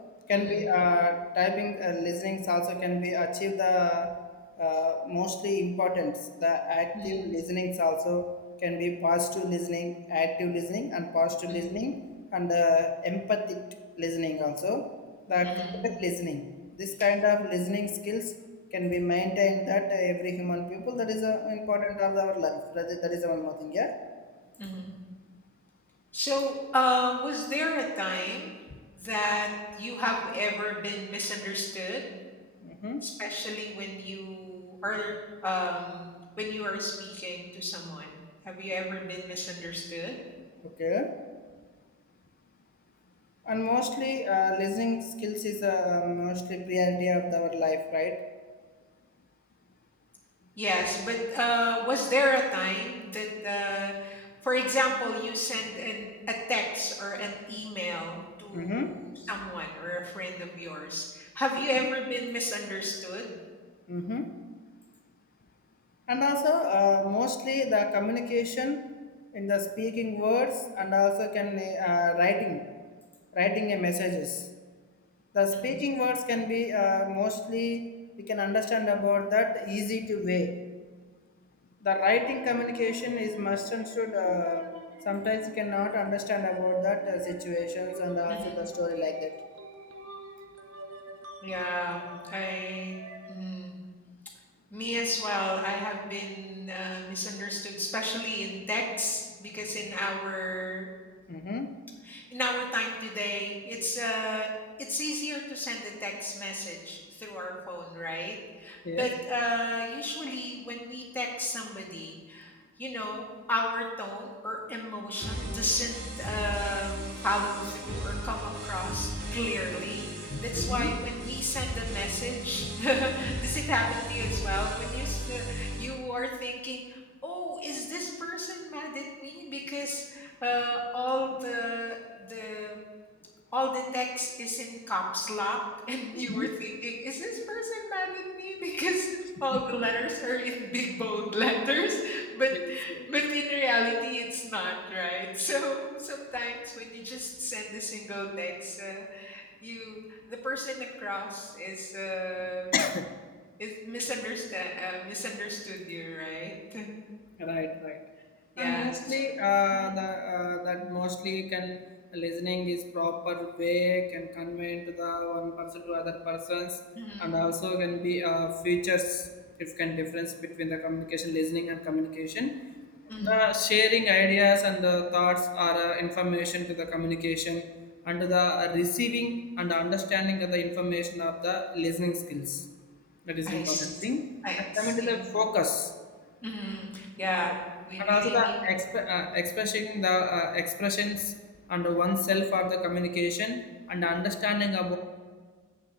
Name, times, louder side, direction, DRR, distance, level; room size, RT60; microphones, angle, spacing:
voice 1, 0.3-4.1 4.6-8.3 8.6-12.0 12.3-13.6 14.0-14.8 15.3-16.5 16.7-18.3 18.7-23.9 32.6-33.0 40.6-41.1 43.4-48.2 58.5-58.9 63.9-64.3 66.1-68.8 69.3-72.7 73.3-74.5 75.3-77.9 78.2-80.6 81.8-84.7 85.1-89.3 101.3-101.7 108.8-109.1 120.3-120.9 136.1-136.5 139.5-139.6 143.0-143.1 152.7-153.1 157.4-158.0 158.6-161.8 162.1-166.8 167.2-169.3 169.6-172.6 173.2-177.7 178.0-182.6 183.3-184.2 184.8-185.9 188.0-191.3 191.7-195.0, left 4 dB, 40° left, 8 dB, 0.5 m, -28 dB
voice 2, 15.4-15.8 24.6-24.9 26.1-28.5 28.9-32.2 33.0-35.2 35.4-36.1 36.4-40.2 50.6-63.4 75.5-75.8 88.3-88.5 91.4-93.0 93.3-93.8 94.7-100.9 102.0-104.5 104.8-112.5 112.8-132.9 133.5-135.6 135.9-139.1 139.4-152.7 153.6-157.0 158.6-159.3 159.7-160.0 167.0-167.4 173.1-173.3 183.5-183.9 184.4-185.2 186.4-188.5 188.9-189.3, left 1 dB, 10° left, -1 dB, 1.7 m, -32 dB
sound 1, 82.0-93.4, right 1 dB, 75° right, 1.0 m, -45 dB
sound 2, 115.2-125.9, right 1 dB, 50° right, 2.5 m, -36 dB
8.2 x 7.1 x 7.9 m, 1.5 s
head